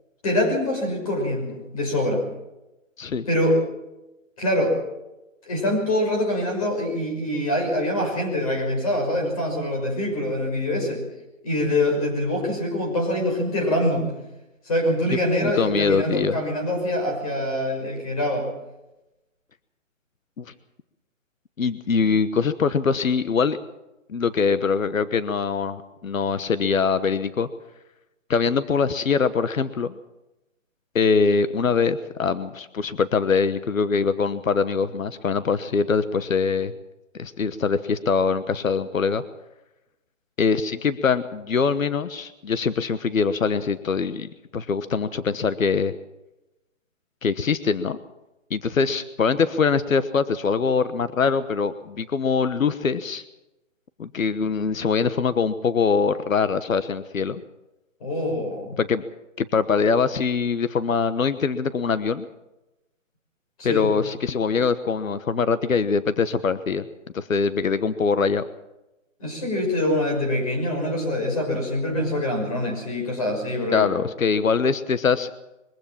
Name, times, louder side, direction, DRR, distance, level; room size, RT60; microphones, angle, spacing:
voice 1, 0.2-2.2 3.3-3.6 4.4-4.8 5.4-11.0 11.4-14.1 14.7-18.5 58.0-58.8 63.6-63.9 69.2-73.9, left 1 dB, 25° left, 0 dB, 5.9 m, -24 dB
voice 2, 15.4-16.4 20.4-20.5 21.6-23.6 24.1-27.5 28.3-29.9 30.9-36.7 37.2-39.2 40.4-45.9 47.2-48.0 48.5-53.2 54.0-57.4 58.8-59.0 59.4-62.3 63.6-66.9 67.1-68.4 73.7-75.3, left 5 dB, 90° left, 13 dB, 1.3 m, -23 dB
23.0 x 15.5 x 7.4 m, 0.97 s
hypercardioid pair, 180°, 39 cm